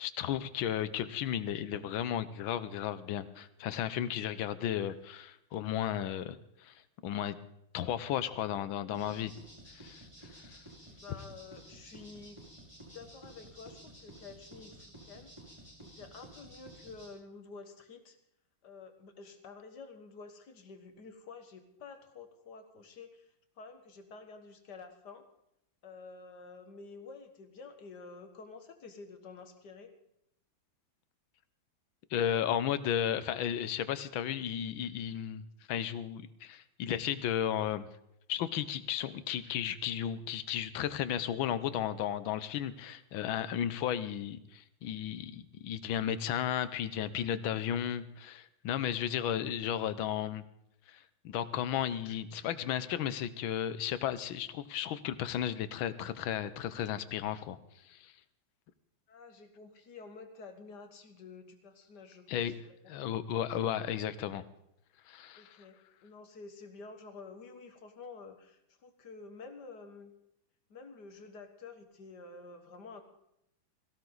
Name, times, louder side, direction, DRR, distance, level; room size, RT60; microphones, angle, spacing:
voice 1, 0.0-7.4 7.7-9.3 9.7-10.6 32.1-35.4 35.7-37.9 38.3-50.4 50.9-57.6 57.8-58.1 62.3-62.5 62.9-64.4 65.1-65.6, left 10 dB, 80° left, 14 dB, 1.6 m, -34 dB
Hiss Beat, 8.9-17.1, right 1 dB, 15° right, 6.4 m, -52 dB
voice 2, 10.9-12.4 12.9-15.4 15.8-18.2 18.6-25.3 25.8-29.9 59.1-63.1 65.4-70.1 70.7-73.0, left 4 dB, 60° left, 7 dB, 1.9 m, -50 dB
18.0 x 15.5 x 4.0 m, 0.78 s
omnidirectional pair, 2.2 m